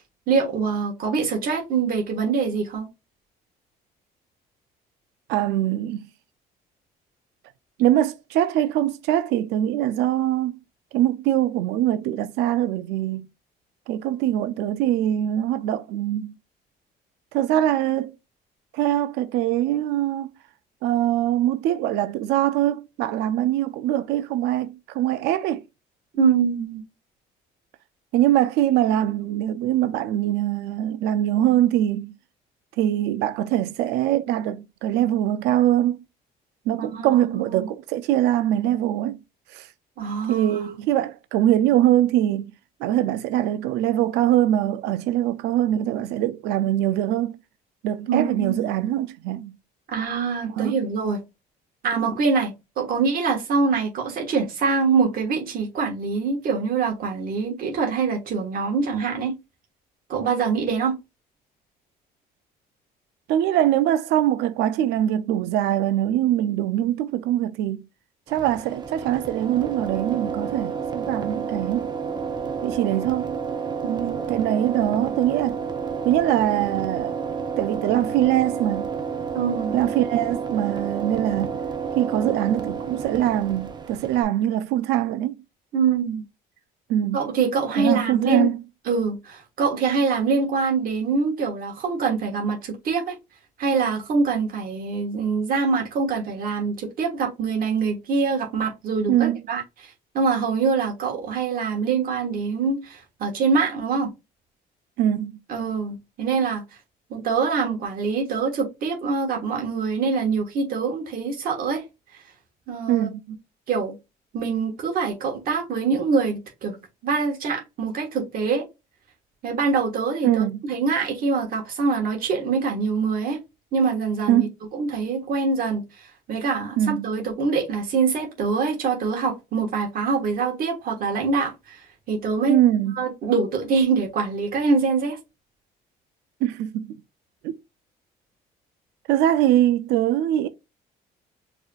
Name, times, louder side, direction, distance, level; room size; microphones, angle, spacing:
voice 1, 0.3-2.9 26.1-26.8 36.8-37.7 40.0-40.6 48.1-48.7 49.9-51.2 51.8-59.4 60.1-61.0 73.8-74.1 79.3-79.8 85.7-86.2 87.1-88.5 88.9-93.2 93.6-104.1 105.5-106.6 107.1-111.8 112.7-113.1 113.7-113.9 114.3-116.8 117.0-118.6 119.4-123.4 123.7-124.5 124.7-132.6 133.0-135.2, right 5 dB, 60° right, 1.4 m, -24 dB
voice 2, 5.3-6.1 7.8-10.6 10.9-13.3 13.9-16.3 17.3-18.1 18.7-20.3 20.8-25.6 28.1-32.1 32.8-36.0 36.7-39.2 39.5-39.7 40.3-42.5 42.8-47.4 47.8-49.5 50.5-50.8 63.3-67.8 68.3-71.9 72.6-73.4 74.0-75.6 76.0-77.1 77.6-78.9 79.7-81.6 81.9-85.4 86.9-87.2 87.8-88.6 99.1-99.4 105.0-105.3 112.9-113.2 120.2-120.6 124.3-124.5 126.8-127.1 132.5-133.0 136.4-137.0 137.4-137.6 139.1-140.5, right 12 dB, 90° right, 0.4 m, -22 dB
sound 1, 68.3-84.2, right 6 dB, 25° right, 0.8 m, -30 dB
4.7 x 2.9 x 2.3 m
cardioid pair, 110°, 17 cm